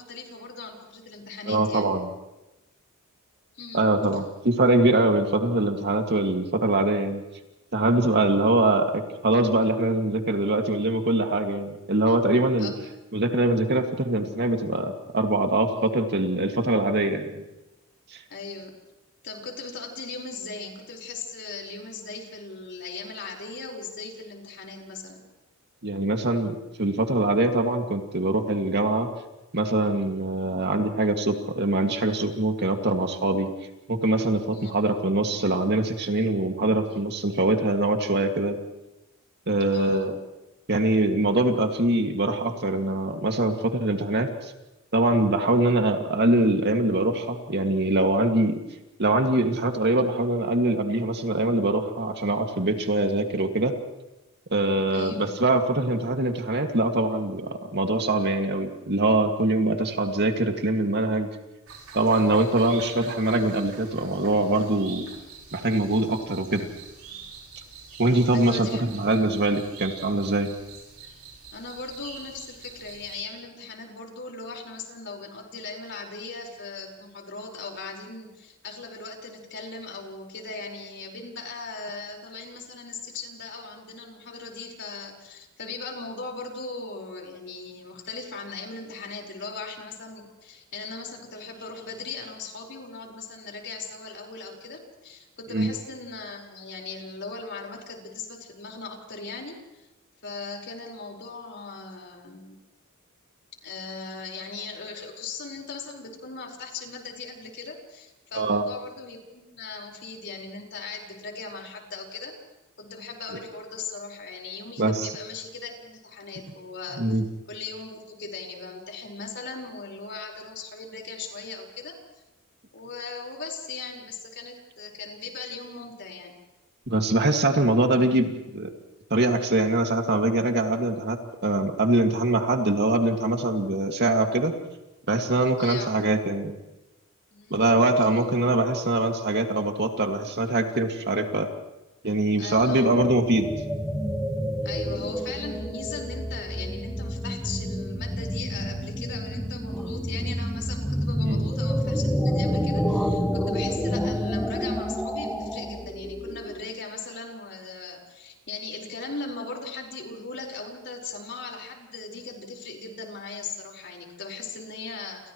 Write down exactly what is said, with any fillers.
مختلفة برضه عن فترة اه الامتحانات يعني. طبعا. إمم. ايوه طبعا في فرق كبير قوي بين فترة الامتحانات والفترة العادية يعني. الامتحانات بتبقى اللي هو خلاص بقى اللي احنا لازم نذاكر دلوقتي ونلم كل حاجة يعني اللي هو تقريبا آه. المذاكرة اللي بنذاكرها في فترة الامتحانات بتبقى أربع أضعاف فترة ال- الفترة العادية يعني. أيوه. طب كنت بتقضّي اليوم إزاي؟ يعني كنت بتحس اليوم إزاي في الأيام العادية وإزاي في الامتحانات مثلًا؟ يعني مثلا في الفترة العادية طبعا كنت بروح الجامعة مثلا آه، عندي حاجة الصبح ما عنديش حاجة الصبح ممكن أفطر مع أصحابي. ممكن مثلا نفوت إمم. محاضرة في النص لو عندنا سكشنين ومحاضرة في النص نفوتها نقعد شوية كده. آه. آه، يعني الموضوع بيبقى فيه براحة أكتر إن مثلا في فترة الامتحانات طبعا بحاول إن أنا أقلل الأيام اللي بروحها يعني لو عندي لو عندي امتحانات قريبة بحاول إن أنا أقلل قبليها مثلا الأيام اللي بروحها عشان أقعد في البيت شوية أذاكر وكده. أه أيوه. بس بقى في فترة الامتحانات الامتحانات لا طبعا بيبقى موضوع صعب يعني قوي اللي هو كل يوم بقى تصحى تذاكر تلم المنهج. طبعا لو أنت بقى مش فاتح المنهج من قبل كده تبقى الموضوع برضو محتاج مجهود أكتر وكده. وأنتي طب أيوه مثلا دي فترة الامتحانات بالنسبة لك كانت عاملة إزاي؟ انا برضو نفس الفكره، يعني ايام الامتحانات برضو اللي هو احنا مثلا لو بنقضي الايام العاديه في في محاضرات او قاعدين اغلب الوقت نتكلم او كده، يعني بين بقى طالعين مثلا السكشن ده او عندنا المحاضره دي ف فبيبقى الموضوع برضو يعني مختلف عن ايام الامتحانات اللي هو بقى احنا مثلا، يعني انا مثلا كنت بحب اروح بدري انا واصحابي ونقعد مثلا نراجع سوا الاول او كده. كنت بحس مم. ان يعني اللي هو المعلومات كانت بتثبت في دماغنا اكتر يعني. فكان الموضوع آه، يعني خصوصا ان انت مثلا بتكون ما فتحتش المادة دي قبل كده، فالموضوع اه برضو بيكون مفيد يعني ان انت قاعد بتراجع مع حد او كده. كنت بحب قوي الحوار ده الصراحة، يعني يومي كان بس بيبقى ماشي كده كأنه امتحانات، هو مم. كل يوم برضو كده يعني بمتحن مثلا واللي هو قاعدة انا وصحابي نراجع شوية او كده و- وبس يعني. بس كانت كان بيبقى اليوم ممتع يعني. بس بحس ساعات الموضوع ده بيجي بطريقة عكسية يعني أنا ساعات لما باجي أراجع قبل الامتحانات آه، قبل الامتحان مع حد اللي هو قبل الامتحان مثلا بساعة أو كده بحس إن أنا ممكن أنسى ايوه. حاجات يعني بضيع وقت أو ممكن إن أنا بحس إن أنا بنسى حاجات أو بتوتر بحس إن أنا في حاجات كتير مش عارفها يعني ساعات بيبقى اه. برضه مفيد. ايوه هو فعلا ميزه ان انت يعني ان انت ما فتحتش الماده دي قبل كده او ان انت مضغوط. يعني انا مثلا كنت ببقى مضغوطه او ما فتحتش الماده دي قبل كده، كنت بحس لا المراجعه مع اصحابي بتفرق جدا. يعني كنا بنراجع مثلا و يعني الكلام لما برضو حد يقوله لك او انت تسمعه على حد، دي كانت بتفرق جدا معايا الصراحه. يعني كنت بحس ان هي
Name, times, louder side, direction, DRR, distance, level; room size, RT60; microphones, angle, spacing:
voice 1, 0.0-1.9 3.5-3.8 12.6-12.8 15.8-15.9 18.3-18.8 19.2-25.2 34.5-34.7 39.7-40.2 54.9-55.3 62.5-62.8 67.0-67.2 68.3-68.8 71.5-99.9 100.2-102.6 103.6-112.4 112.8-117.2 117.5-122.0 122.7-126.3 135.6-135.9 137.3-137.8 140.7-140.8 142.4-143.1 144.6-165.3, left 4 dB, 55° left, 0 dB, 5.0 m, -38 dB
voice 2, 1.5-2.1 3.7-7.2 7.7-12.7 13.1-17.4 25.8-29.1 29.5-33.5 33.9-38.6 39.5-40.1 40.7-44.3 44.9-48.6 49.0-53.7 54.5-61.3 61.9-65.1 65.5-66.7 68.0-70.5 95.5-95.7 108.3-108.6 114.8-115.1 117.0-117.3 126.9-128.7 129.1-134.5 135.1-136.6 137.5-141.5 142.0-143.5 151.2-151.5, right 2 dB, 50° right, 4 dB, 2.2 m, -23 dB
sound 1, 61.7-73.2, right 6 dB, 90° right, 6.2 m, -45 dB
sound 2, 143.0-156.7, equal, ahead, 1.8 m, -29 dB
29.5 x 29.0 x 3.2 m, 1.0 s
head